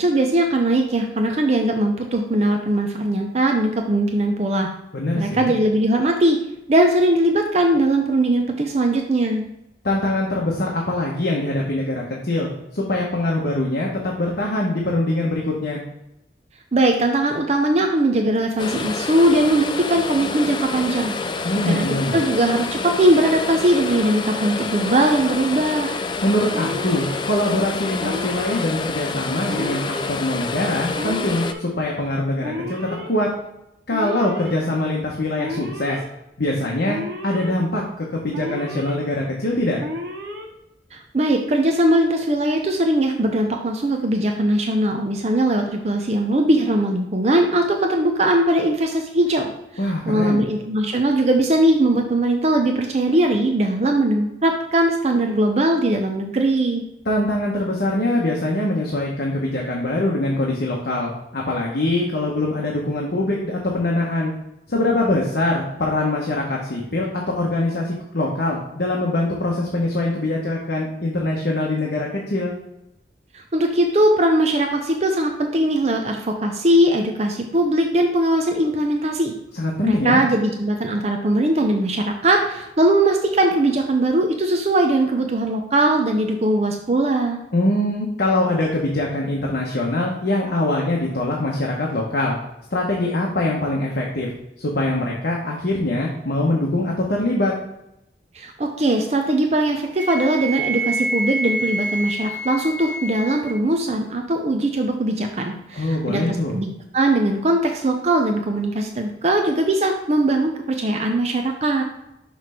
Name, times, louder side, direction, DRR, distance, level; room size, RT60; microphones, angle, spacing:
voice 1, 0.0-4.7 5.2-6.4 6.7-9.4 16.7-21.8 22.1-26.0 40.9-49.5 50.1-56.8 73.3-79.3 79.8-87.4 98.3-111.8, right 1 dB, 35° right, 3 dB, 0.5 m, -20 dB
voice 2, 4.9-5.5 9.8-15.8 21.4-22.2 26.2-33.3 33.9-36.0 36.4-39.8 49.8-50.5 57.0-64.3 64.7-72.5 79.5-80.2 87.5-92.4 92.7-94.3 94.6-97.5 105.8-106.6, left 1 dB, 70° left, -3 dB, 1.0 m, -23 dB
sound 1, 18.6-31.5, left 4 dB, 25° left, 0.3 m, -28 dB
Alarm, 26.5-27.2 28.0-28.7 29.5-30.1 30.9-31.6 32.4-33.1 33.9-34.6 35.4-36.0 36.8-37.5 38.3-39.0 39.8-40.5, left 1 dB, 70° right, 1.1 m, -32 dB
Wind instrument woodwind instrument, 99.9-103.6, right 2 dB, 10° left, 1.3 m, -27 dB
5.9 x 3.2 x 5.7 m, 0.85 s
head